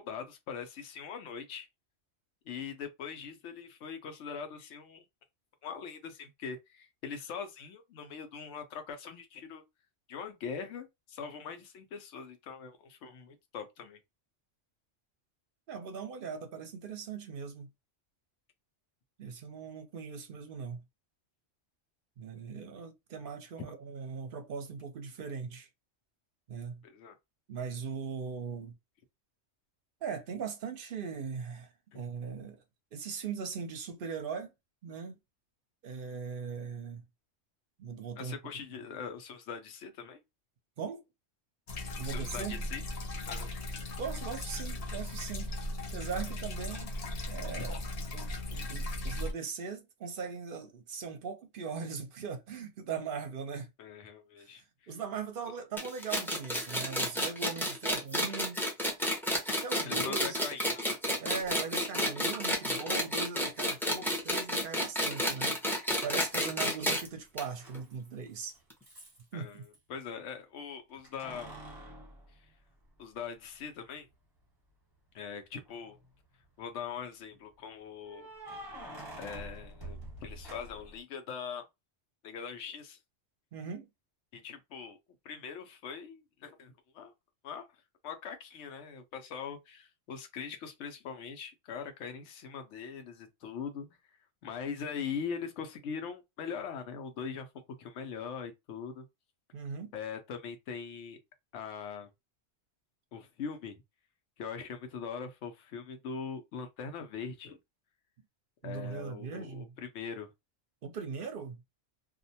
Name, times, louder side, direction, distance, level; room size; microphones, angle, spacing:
voice 1, 0.0-1.7 2.5-5.0 5.6-9.6 10.1-14.0 26.8-27.1 31.9-32.0 38.2-40.2 42.0-42.8 43.3-43.5 53.8-54.6 59.8-61.0 69.3-71.6 72.3-72.5 73.0-74.1 75.1-76.0 76.6-78.3 78.6-78.8 79.2-81.7 82.2-83.0 84.3-85.0 85.2-87.1 87.4-87.7 88.0-94.0 94.4-97.5 97.8-99.1 99.9-101.2 101.5-102.1 103.1-103.7 104.4-107.6 108.6-110.3, left 6 dB, 90° left, 0.9 m, -42 dB
voice 2, 15.7-17.7 19.2-20.8 22.2-25.7 26.5-26.8 27.5-28.7 30.0-32.6 32.9-34.5 34.8-35.2 35.8-37.0 37.8-38.4 40.8-41.0 42.0-42.6 44.0-45.5 45.9-46.9 47.3-47.8 48.1-53.7 54.4-58.6 59.5-60.4 61.2-65.6 66.0-68.6 69.3-69.6 83.5-83.9 99.5-99.9 108.6-109.7 110.8-111.6, right 6 dB, 55° right, 0.7 m, -40 dB
sound 1, 41.7-49.3, left 1 dB, 50° left, 0.5 m, -37 dB
sound 2, 55.8-67.1 67.4-67.5 67.7-67.8 68.7-68.8, equal, ahead, 0.5 m, -31 dB
Keys jangling, 61.4-61.5 63.4-63.5 65.8-66.3 66.6-69.8 71.0-73.2 73.7-73.8 75.5-76.1 78.0-81.0, right 1 dB, 20° right, 1.0 m, -47 dB
2.5 x 2.1 x 2.7 m
omnidirectional pair, 1.2 m